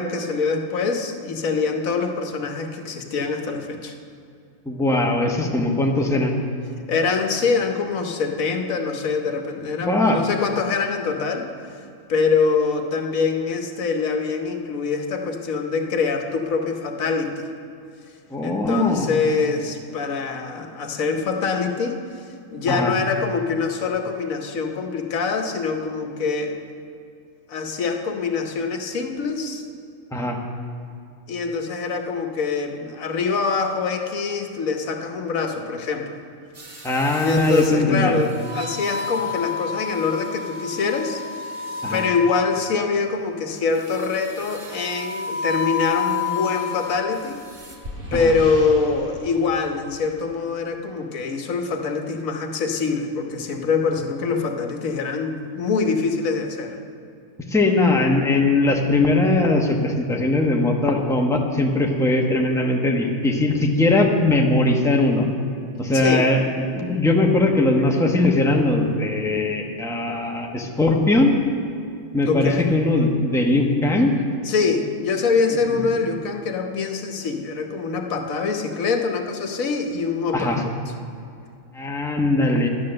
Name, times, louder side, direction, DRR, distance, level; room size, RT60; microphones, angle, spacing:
voice 1, 0.0-4.0 6.9-11.5 12.1-17.4 18.4-22.0 22.5-26.6 27.5-29.6 31.3-36.2 37.2-41.2 41.9-47.4 48.0-56.8 65.9-66.3 72.2-72.7 74.4-80.7, left 4 dB, 80° left, 5 dB, 1.4 m, -24 dB
voice 2, 4.7-6.4 9.8-10.2 18.3-19.1 22.7-22.9 30.1-30.4 36.8-38.1 41.8-42.0 48.1-48.3 57.5-65.3 65.8-71.4 72.1-74.1 80.3-80.6 81.7-82.7, left 2 dB, ahead, 0 dB, 1.0 m, -20 dB
sound 1, 36.6-37.7 38.4-42.6 43.8-47.0 47.5-47.7, left 6 dB, 35° right, 1.4 m, -30 dB
sound 2, 47.0-50.7, right 1 dB, 60° right, 2.3 m, -37 dB
12.0 x 9.7 x 6.6 m, 2.5 s
omnidirectional pair, 1.4 m